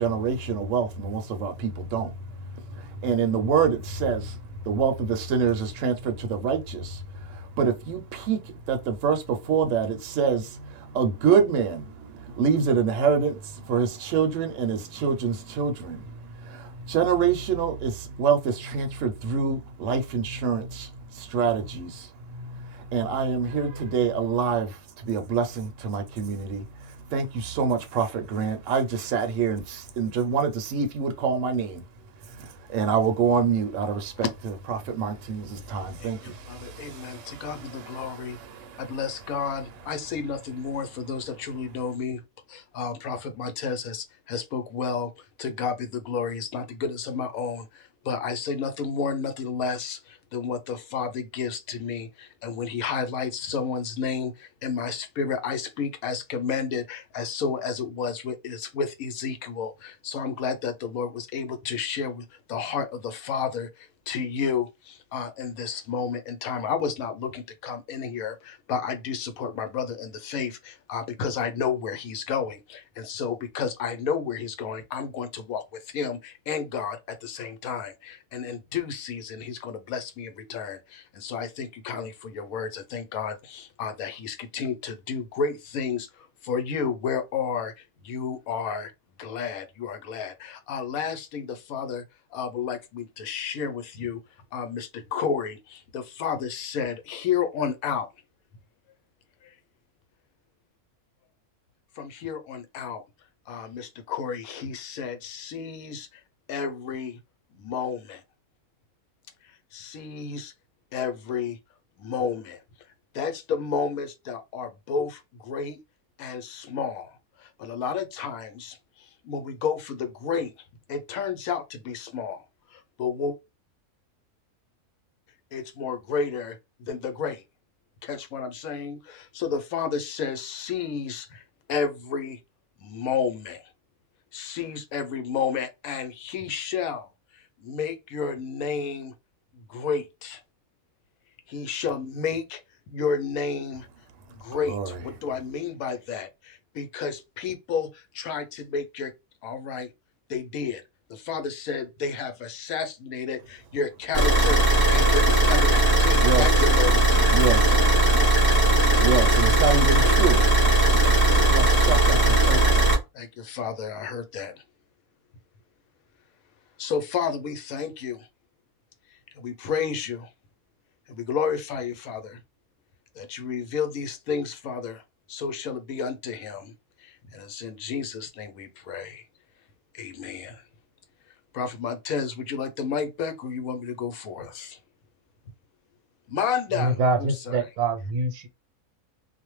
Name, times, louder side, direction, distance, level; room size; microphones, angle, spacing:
voice 1, 0.0-31.8 32.2-39.0 144.6-145.0 156.2-156.6 157.3-162.6, right 6 dB, 65° right, 0.8 m, -27 dB
voice 2, 36.0-38.4 38.8-42.2 42.5-88.9 89.2-92.0 92.3-94.2 94.5-98.1 99.4-99.5 102.0-103.0 103.5-106.2 106.5-107.2 107.5-108.2 109.7-110.5 110.9-111.6 112.0-112.6 113.1-115.8 116.2-117.1 117.4-120.5 120.9-122.4 122.7-123.4 125.5-127.4 128.0-131.4 131.7-132.4 132.8-133.6 134.3-137.1 137.3-139.1 139.5-140.4 141.5-142.6 142.9-143.9 144.3-149.1 149.4-149.9 150.3-150.8 151.1-154.6 154.9-157.3 163.1-164.6 166.8-168.3 169.1-170.3 171.1-172.4 173.2-175.0 175.3-176.7 177.0-179.2 179.9-180.6 181.5-184.8 186.3-187.7, left 6 dB, 75° left, 1.0 m, -31 dB
Car / Idling, 154.1-163.0, right 2 dB, 15° left, 1.0 m, -18 dB
voice 3, 186.8-188.5, right 2 dB, 85° right, 1.1 m, -25 dB
2.5 x 2.1 x 3.0 m
omnidirectional pair, 1.6 m